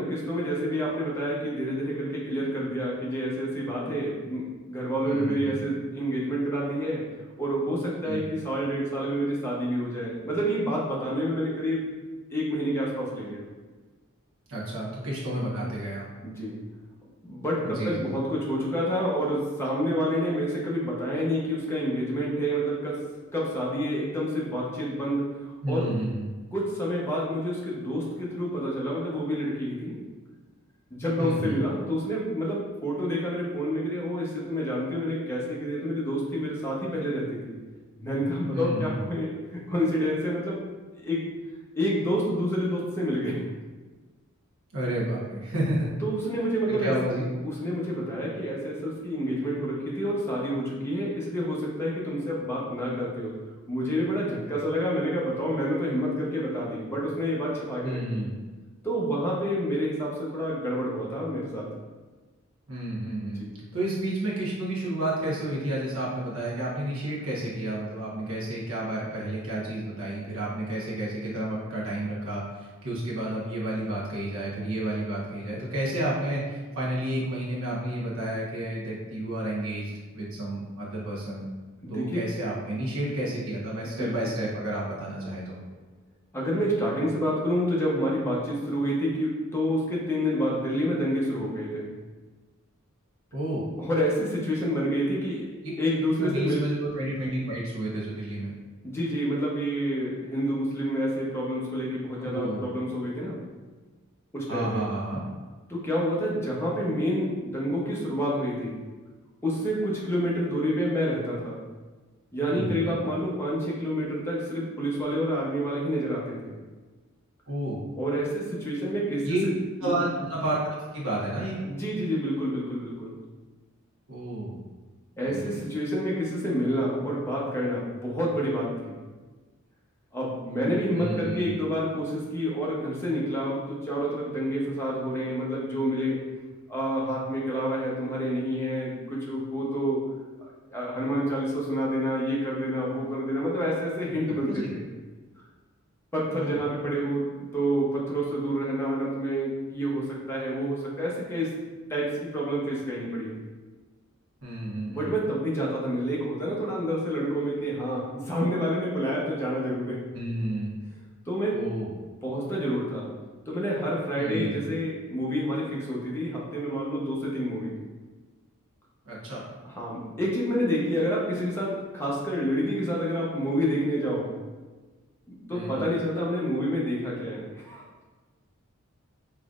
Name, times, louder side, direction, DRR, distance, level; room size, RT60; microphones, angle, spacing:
voice 1, 0.0-7.0 7.4-12.0 12.3-13.4 16.2-16.6 17.2-23.0 23.3-25.3 25.7-25.9 26.5-30.0 30.9-37.5 38.0-40.6 41.0-41.3 41.8-43.4 46.0-46.9 47.4-53.3 53.7-58.2 58.8-61.7 63.2-63.5 81.8-82.2 83.8-84.3 86.3-91.9 93.8-95.5 95.8-96.7 98.8-103.4 104.3-104.8 105.7-108.8 109.4-111.6 112.3-116.6 118.0-119.5 119.8-120.0 121.6-123.2 125.2-129.0 130.1-136.2 136.7-140.0 140.4-144.8 146.1-151.5 151.9-153.3 154.9-160.0 161.3-161.6 162.2-163.1 163.5-167.8 169.6-174.3 175.5-177.8, equal, 10° left, -5 dB, 0.8 m, -28 dB
voice 2, 5.0-5.6 8.0-8.3 14.5-16.1 17.6-18.2 25.6-26.3 31.2-31.6 38.5-39.1 44.7-45.9 46.7-47.3 57.8-58.4 62.7-63.4 63.7-81.5 81.9-85.6 93.3-93.7 96.2-98.5 102.2-102.7 104.5-105.3 112.4-113.0 117.5-117.8 119.2-119.4 119.8-120.6 120.9-121.6 124.1-124.6 125.2-125.6 130.9-131.6 144.5-144.7 146.3-146.6 154.4-155.1 160.1-160.8 161.5-161.9 164.2-164.7 169.0-169.4 175.5-175.9, right 1 dB, 75° right, -6 dB, 1.1 m, -31 dB
3.8 x 3.1 x 2.4 m, 1.3 s
head